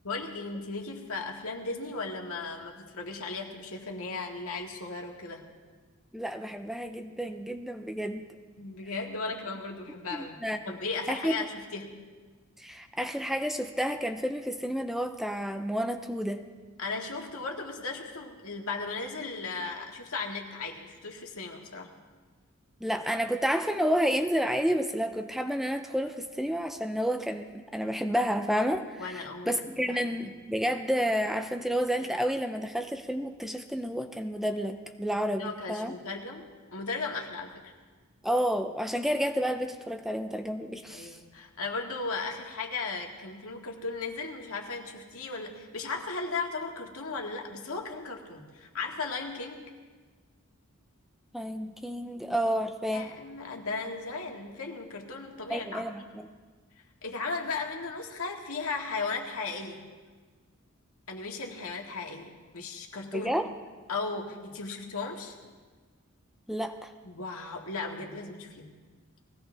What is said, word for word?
بقولك ايه، انتي ليكي في افلام ديزني ولا ما ما بتتفرجيش عليها؟ بتبقي شايفه ان هي للعيال الصغيره وكده؟ لا، بحبها جدا جدا بجد. بجد وانا كمان برضو بحبها قوي. أنا طب ايه اخر اخر حاجه شفتيها؟ اخر حاجه شفتها كان فيلم في السينما اللي هو بتاع موانا تو ده. انا شفته برضو، بس ده شفته بعد ما نزل. آه، شفته على النت عادي، ما شفتوش في السينما بصراحه. لا، انا كنت عارفه ان هو هينزل عادي، بس لا كنت حابه ان انا ادخله في السينما عشان هو كان انا بحبها فاهمه. وانا اه بس بحبها. كان بجد. عارفه انت، اللي هو زعلت قوي لما دخلت الفيلم واكتشفت ان هو كان مدبلج ده ما بالعربي كانش فاهمه. مترجم. المترجم احلى على فكره. اه، عشان كده رجعت بقى البيت واتفرجت عليه مترجم في البيت. ايوه. انا برضو اخر حاجه كان فيلم كرتون نزل، مش عارفه انت شفتيه ولا مش عارفه هل ده يعتبر كرتون ولا لا، بس هو كان كرتون. عارفه لاين كينج؟ لاين كينج، اه عارفاه. ده زمان فيلم كرتون طبيعي ايوه ايوه العربي. عارفاه. اتعمل بقى منه نسخة فيها حيوانات حقيقية. انيميشن حيوانات حقيقية مش كرتون. بجد؟ او انتي مش شفتهمش؟ لا. واو، لا بجد لازم تشوفيهم.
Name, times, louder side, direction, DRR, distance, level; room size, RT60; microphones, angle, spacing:
voice 1, 0.0-5.4 8.6-11.9 16.8-21.9 29.0-29.6 29.9-30.0 35.4-37.7 40.9-49.8 52.9-56.1 57.0-59.9 61.1-63.3 63.9-65.4 67.0-68.7, left 4 dB, 80° left, 1 dB, 2.0 m, -36 dB
voice 2, 6.1-8.3 10.1-10.6 11.1-11.4 12.6-16.5 22.8-35.9 38.2-41.2 51.3-53.1 55.5-56.3 63.1-63.5 66.5-66.9, equal, ahead, 7 dB, 0.6 m, -30 dB
20.5 x 16.5 x 3.4 m, 1.4 s
head